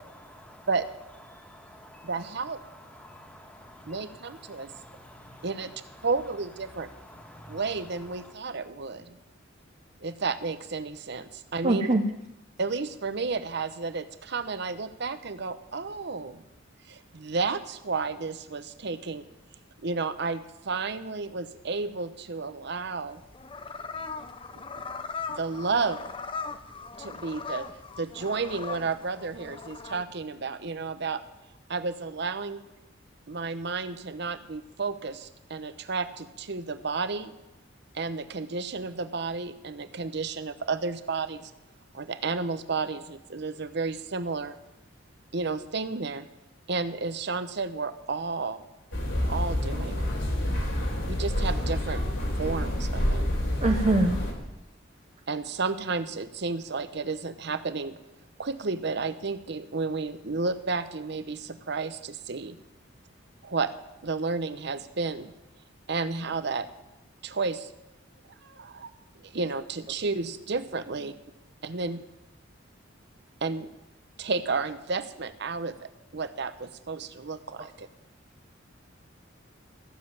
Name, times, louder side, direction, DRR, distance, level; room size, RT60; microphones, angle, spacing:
voice 1, 0.2-0.7 1.3-2.1 2.4-5.7 6.0-6.1 6.7-7.6 8.2-8.3, equal, 5° left, 2 dB, 1.7 m, -50 dB
voice 2, 2.0-2.6 3.8-4.7 5.4-5.7 6.0-6.9 7.5-9.2 10.0-11.9 12.6-16.4 16.9-19.3 19.8-23.2 24.5-24.6 25.3-26.1 27.0-27.7 28.0-31.2 31.7-32.6 33.3-37.3 37.9-41.5 41.9-44.6 45.3-46.3 46.7-48.6 49.2-50.1 51.1-52.0 52.4-53.3 55.3-58.0 58.4-62.6 63.4-63.7 64.0-65.3 65.9-66.7 67.2-67.7 68.4-68.9 69.2-71.1 71.6-72.0 73.4-73.7 74.2-77.9, right 4 dB, 60° right, 11 dB, 0.9 m, -32 dB
voice 3, 11.6-12.0 53.6-54.2, right 2 dB, 35° right, 4 dB, 0.8 m, -22 dB
sound 1, 23.1-30.0, left 4 dB, 25° left, 0.7 m, -39 dB
sound 2, 48.9-54.3, left 1 dB, 85° left, 3.7 m, -28 dB
14.5 x 7.5 x 8.7 m, 0.93 s
head